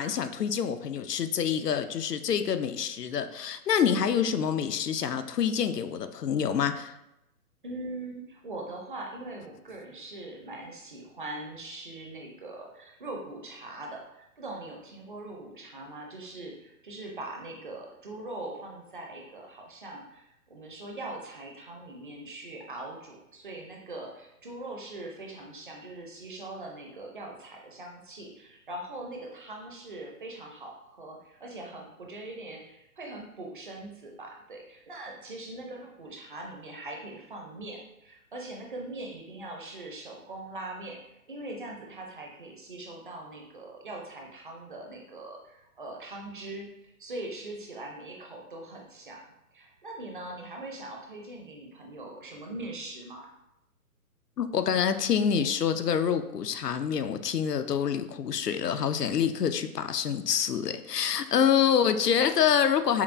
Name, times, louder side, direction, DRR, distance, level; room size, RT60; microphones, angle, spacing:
voice 1, 0.0-6.9 54.4-63.0, left 8 dB, 85° left, 10 dB, 0.5 m, -26 dB
voice 2, 7.6-41.0 41.3-46.7 47.0-49.2 49.5-53.3, right 2 dB, 35° right, 0 dB, 0.5 m, -41 dB
5.7 x 2.2 x 2.5 m, 0.86 s
figure-of-eight pair, 135°, 46 cm